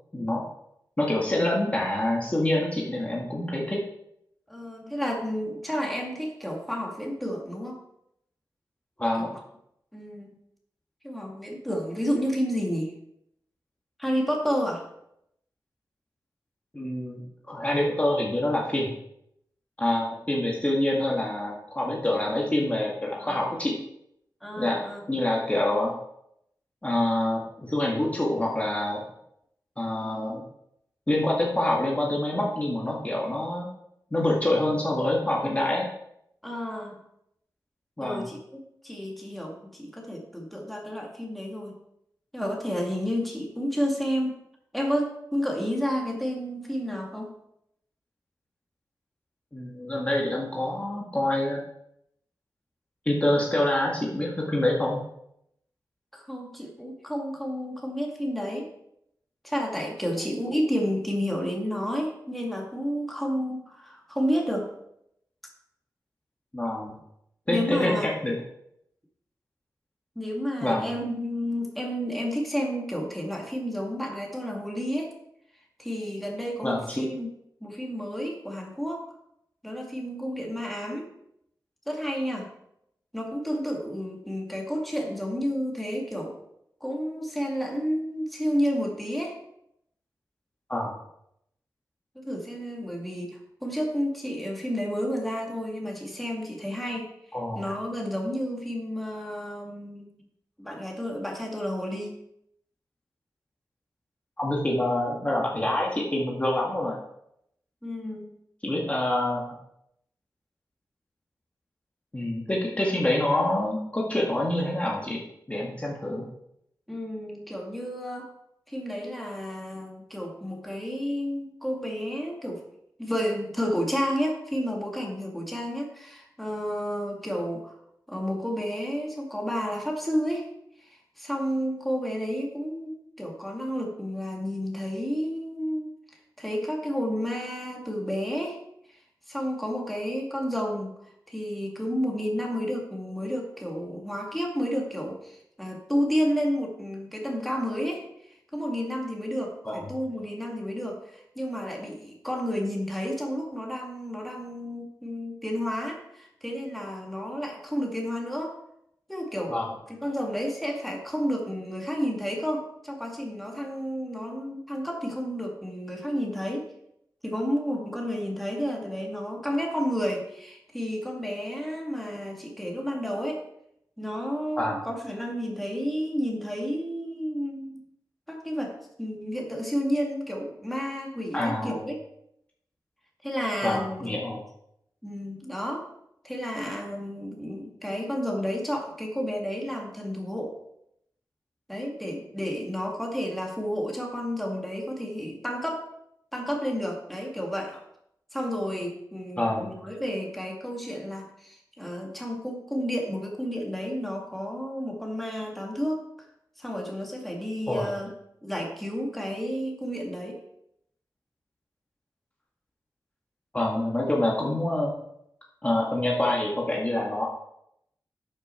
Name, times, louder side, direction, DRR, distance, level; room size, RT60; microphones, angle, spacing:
voice 1, 1.0-3.8 9.0-9.4 16.7-17.2 17.5-18.9 19.8-23.8 24.6-26.0 26.8-29.0 29.8-30.4 31.1-33.7 34.1-35.9 38.0-38.3 49.5-51.6 53.1-55.0 66.5-67.0 67.5-68.4 70.6-70.9 76.6-77.1 90.7-91.0 97.3-97.6 104.4-107.0 108.6-109.4 112.1-115.2 115.5-116.2 149.6-149.8 159.5-159.7 174.6-174.8 181.3-181.8 183.6-184.4 199.4-199.7 207.7-207.9 213.5-214.9 215.6-217.3, left 1 dB, 20° left, -3 dB, 1.9 m, -26 dB
voice 2, 4.5-7.8 9.2-9.4 9.9-10.4 11.0-12.9 14.0-14.8 23.1-23.4 24.4-25.0 36.4-37.0 38.0-41.8 42.3-44.4 44.7-47.3 56.1-58.7 59.4-64.7 67.5-68.1 70.2-75.1 75.8-77.3 77.6-79.1 79.6-81.1 81.9-82.5 83.1-86.4 86.8-89.4 92.2-97.1 97.6-100.1 100.6-102.1 107.8-108.3 116.9-118.3 118.7-122.6 123.0-127.8 128.1-130.5 130.8-135.9 136.4-138.6 139.3-141.0 141.3-148.0 148.5-158.6 159.1-159.5 159.9-166.7 167.2-173.4 174.0-177.8 178.3-182.0 183.2-184.2 185.0-185.9 186.2-190.6 191.7-195.9 196.3-197.8 198.3-206.1 206.6-208.1 208.4-210.4, equal, ahead, 0 dB, 2.1 m, -31 dB
12.0 x 6.7 x 4.5 m, 0.76 s
wide cardioid pair, 115°, 7 cm